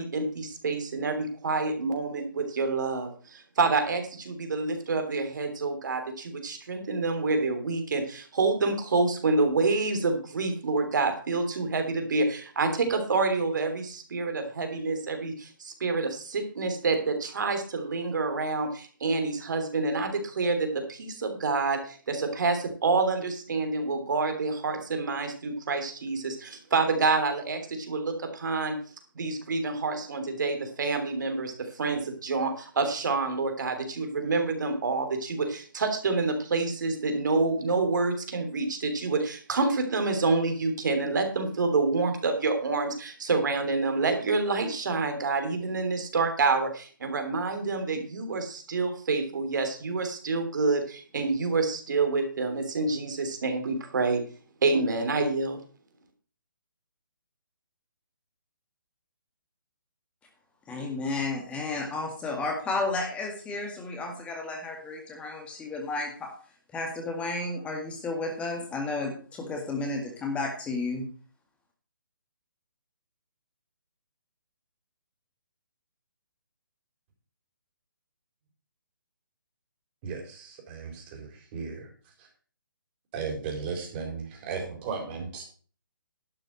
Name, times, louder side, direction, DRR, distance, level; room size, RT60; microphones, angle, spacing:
voice 1, 0.0-28.8 29.1-54.2 54.6-55.6, right 3 dB, 60° right, 6 dB, 3.1 m, -27 dB
voice 2, 60.7-66.3 66.7-71.1, left 3 dB, 10° left, 2 dB, 2.0 m, -32 dB
voice 3, 80.0-81.9 82.2-82.3 83.1-85.4, right 5 dB, 30° right, 1 dB, 4.1 m, -36 dB
11.5 x 6.5 x 6.4 m, 0.42 s
hypercardioid pair, 150°, 11 cm